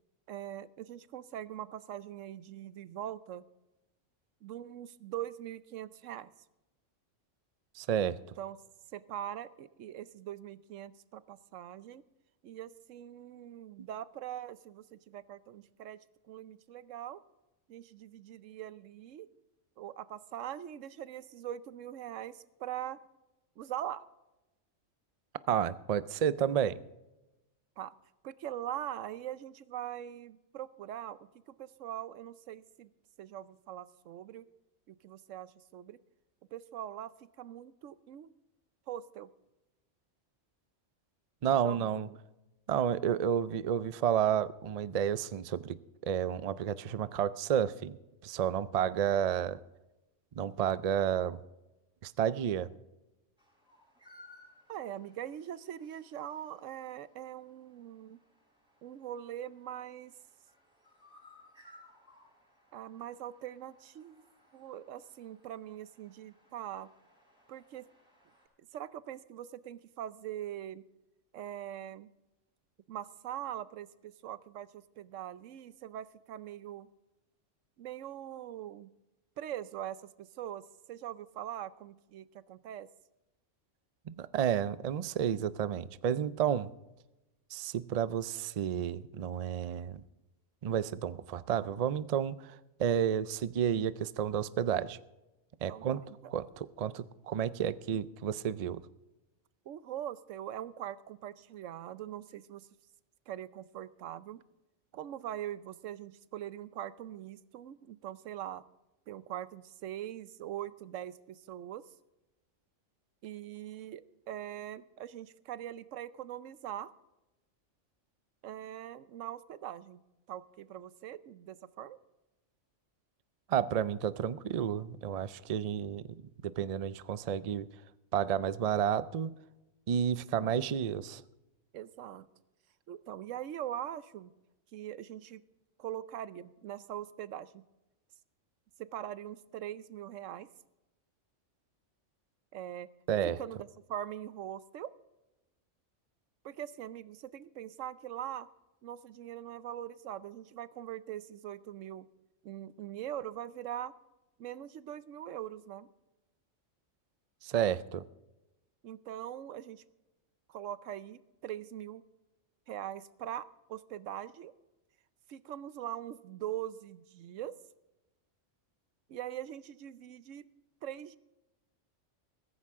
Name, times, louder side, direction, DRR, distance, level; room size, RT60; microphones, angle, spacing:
voice 1, 0.3-3.4 4.4-6.3 8.4-8.6 8.9-12.0 12.4-17.2 17.7-19.3 19.8-23.0 23.6-24.1 27.8-27.9 28.2-32.9 33.2-34.5 34.9-36.0 36.5-38.3 38.9-39.3 41.6-42.2 54.7-58.2 58.8-60.1 62.7-64.2 64.5-66.9 67.5-67.9 68.7-70.8 71.3-72.1 72.9-76.9 77.8-78.9 79.4-80.6 80.9-82.9 95.7-95.8 96.2-96.3 99.7-102.7 103.3-104.4 104.9-108.6 109.1-111.9 113.2-116.9 118.4-120.0 120.3-122.0 130.3-130.6 131.7-132.3 132.9-134.3 134.7-135.4 135.8-137.6 138.8-140.5 142.5-142.9 143.2-144.9 146.4-148.5 148.8-152.1 152.4-153.9 154.4-155.9 158.8-159.8 160.5-162.0 162.7-164.5 165.3-167.5 169.1-170.4 170.8-171.2, right 11 dB, 90° right, 17 dB, 1.0 m, -42 dB
voice 2, 7.8-8.2 25.5-26.8 41.4-42.1 42.7-45.8 46.0-48.0 48.2-49.6 50.4-51.4 52.0-52.7 84.1-86.7 87.5-90.0 90.6-92.5 92.8-95.0 95.6-98.8 123.5-126.1 126.4-127.7 128.1-129.3 129.9-131.2 143.1-143.4 157.4-158.0, right 9 dB, 55° right, 17 dB, 0.4 m, -31 dB
sound 1, 53.4-68.5, left 1 dB, 5° right, 6.3 m, -62 dB
15.5 x 14.5 x 3.6 m, 0.99 s
omnidirectional pair, 1.3 m